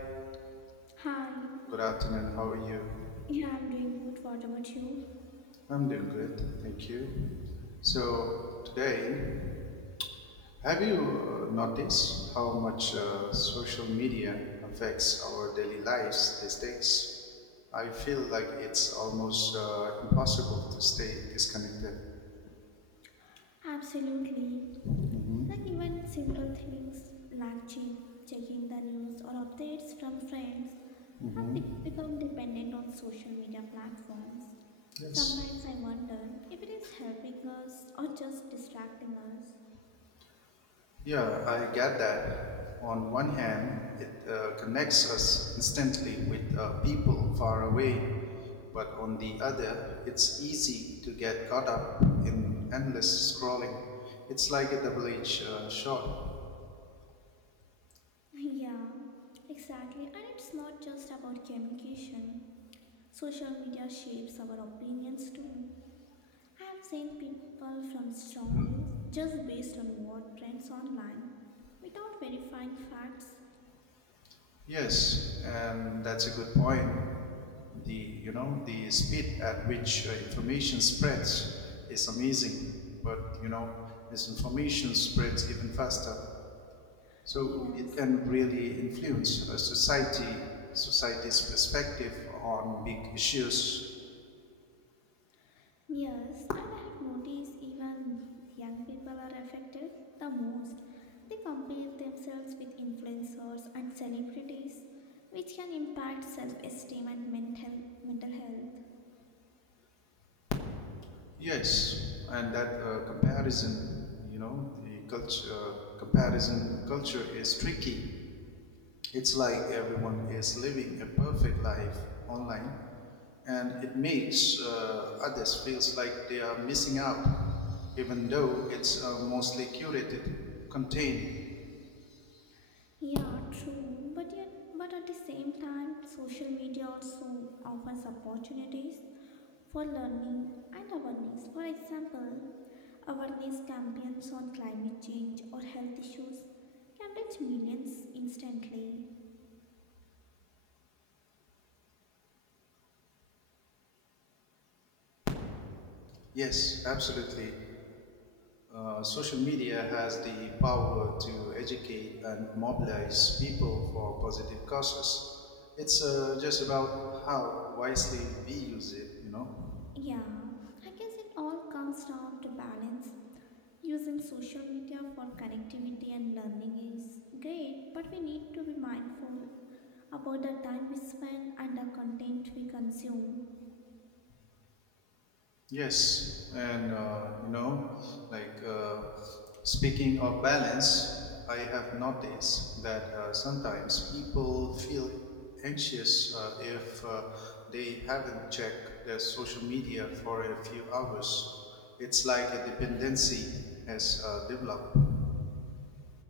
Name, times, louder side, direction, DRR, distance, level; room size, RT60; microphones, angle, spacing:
voice 1, 1.0-1.6 3.3-5.1 23.2-24.7 25.5-27.0 27.3-27.9 28.3-30.7 31.3-34.4 35.1-39.4 58.3-59.1 59.5-62.4 63.1-65.7 66.6-71.3 71.8-73.1 87.1-87.9 95.5-98.2 98.6-99.9 100.2-104.7 105.3-108.7 133.0-134.5 134.7-139.4 139.7-142.4 142.7-146.4 147.0-149.0 170.0-173.0 173.8-177.0 177.3-179.5 180.1-183.4, left 2 dB, 45° left, 5 dB, 0.9 m, -40 dB
voice 2, 1.7-3.1 5.7-7.4 7.8-8.3 8.7-9.6 10.6-14.4 14.7-17.1 17.7-21.9 24.8-25.9 31.2-31.6 35.0-35.4 41.0-48.0 48.7-53.8 54.1-56.1 68.5-68.7 74.7-77.0 77.7-82.7 83.0-83.7 84.1-86.2 87.3-90.4 90.7-93.8 111.4-118.0 119.1-122.7 123.4-127.4 127.7-130.2 130.7-131.3 156.3-157.5 158.7-165.2 165.8-169.8 185.7-189.4 189.6-191.1 191.5-195.1 195.6-198.7 199.0-201.4 202.0-203.5 203.9-205.1, left 5 dB, 75° left, 3 dB, 1.6 m, -32 dB
19.0 x 7.6 x 5.0 m, 2.7 s
omnidirectional pair, 1.7 m